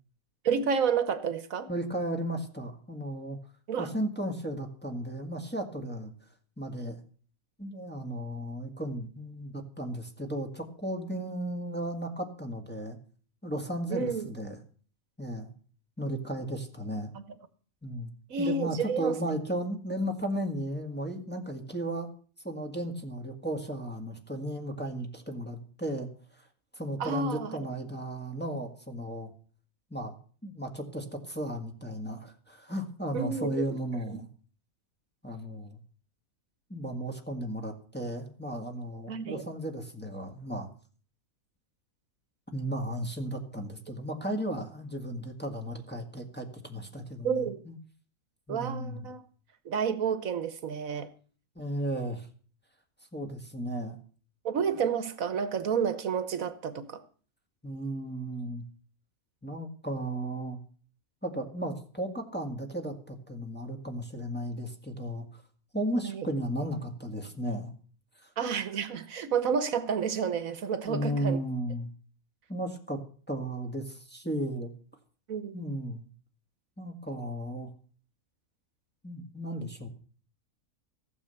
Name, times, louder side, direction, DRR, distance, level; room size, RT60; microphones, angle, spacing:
voice 1, 0.4-1.7 3.7-3.9 13.9-14.3 18.3-19.2 27.0-27.6 33.1-33.8 39.1-39.4 47.2-47.6 48.5-49.2 49.6-51.1 54.4-57.0 66.0-66.3 68.4-71.4 75.3-75.6, right 6 dB, 70° right, 12 dB, 1.4 m, -30 dB
voice 2, 1.7-3.4 3.8-6.1 6.6-7.0 7.6-13.0 13.4-14.6 15.2-15.5 16.0-17.1 17.8-18.1 18.4-22.1 22.4-26.1 26.7-29.3 29.9-30.2 30.4-34.3 35.2-35.8 36.7-40.7 42.5-47.8 48.5-49.1 51.5-52.3 53.1-54.0 57.6-58.6 59.4-60.6 61.2-65.4 65.7-67.7 68.2-68.3 70.8-71.9 72.5-73.0 73.3-74.7 75.5-76.0 76.8-77.7 79.0-79.9, right 1 dB, 5° left, 3 dB, 1.6 m, -35 dB
16.0 x 7.3 x 7.0 m, 0.43 s
omnidirectional pair, 1.5 m